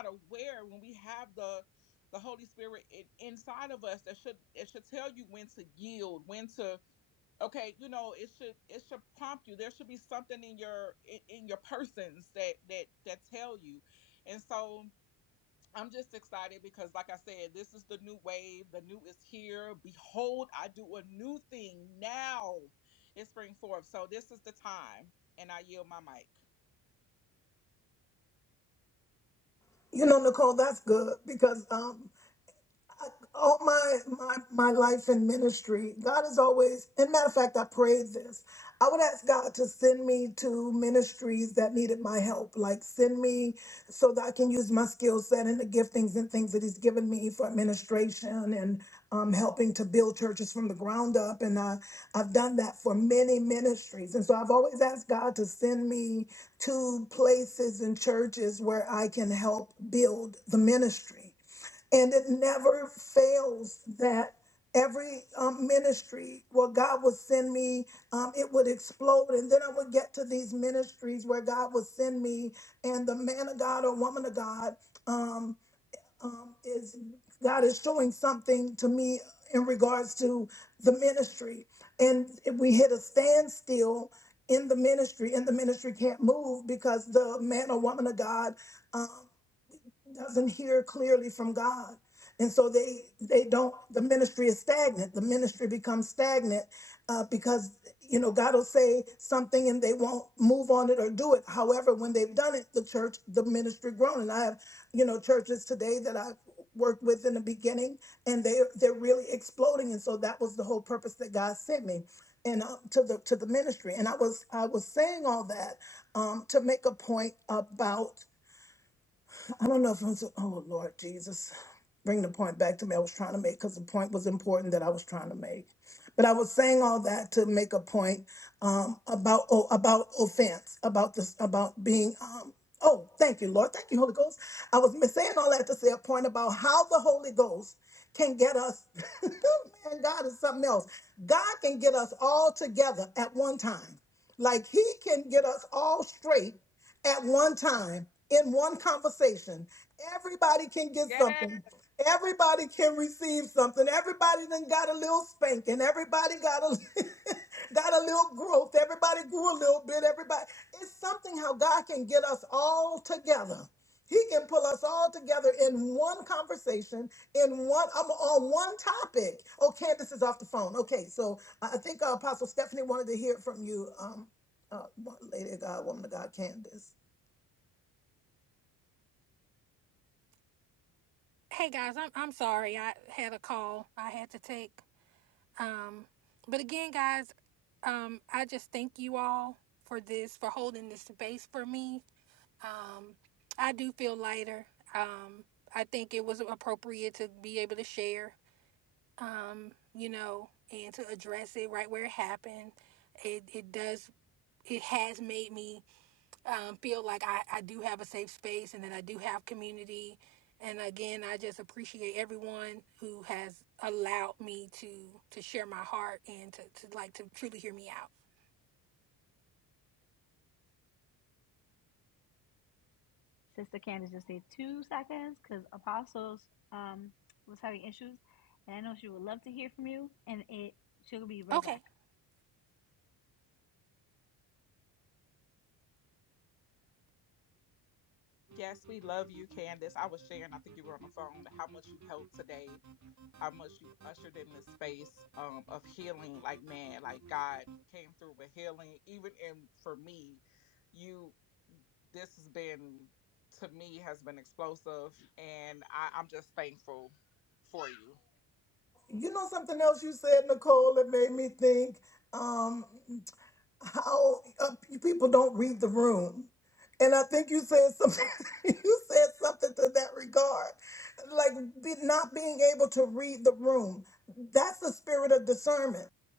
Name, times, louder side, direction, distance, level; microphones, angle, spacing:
voice 1, 0.0-1.6 2.1-6.8 7.4-14.9 15.7-25.1 25.4-26.2 151.1-151.5 238.6-242.8 243.4-247.7 247.9-250.4 250.9-251.3 251.7-251.8 252.1-253.1 253.5-257.2 257.7-258.2, left 33 dB, 70° left, 1.0 m, -44 dB
voice 2, 29.9-32.1 33.0-64.3 64.7-74.7 75.1-75.6 76.2-81.6 82.0-84.1 84.5-89.2 90.1-92.0 92.4-97.7 98.1-106.3 106.8-112.1 112.4-118.1 119.3-121.7 122.0-125.6 126.2-132.5 132.8-137.7 138.1-143.9 144.4-146.5 147.0-151.6 152.0-163.7 164.1-174.3 174.7-176.6 259.1-261.9 262.3-263.2 263.8-266.5 267.0-274.0 274.4-276.1, left 1 dB, 5° left, 0.9 m, -29 dB
voice 3, 181.5-184.7 185.6-186.1 186.5-187.3 187.8-189.6 189.9-192.0 192.6-193.2 193.6-195.4 195.7-198.4 199.2-204.1 204.7-206.0 206.4-218.1 231.5-231.8, right 20 dB, 80° right, 1.7 m, -38 dB
voice 4, 223.5-226.5 226.7-227.1 227.5-230.7 231.1-231.8, left 13 dB, 45° left, 0.9 m, -43 dB
sound 1, 238.5-247.8, right 7 dB, 35° right, 1.9 m, -56 dB
hypercardioid pair, 55°, 49 cm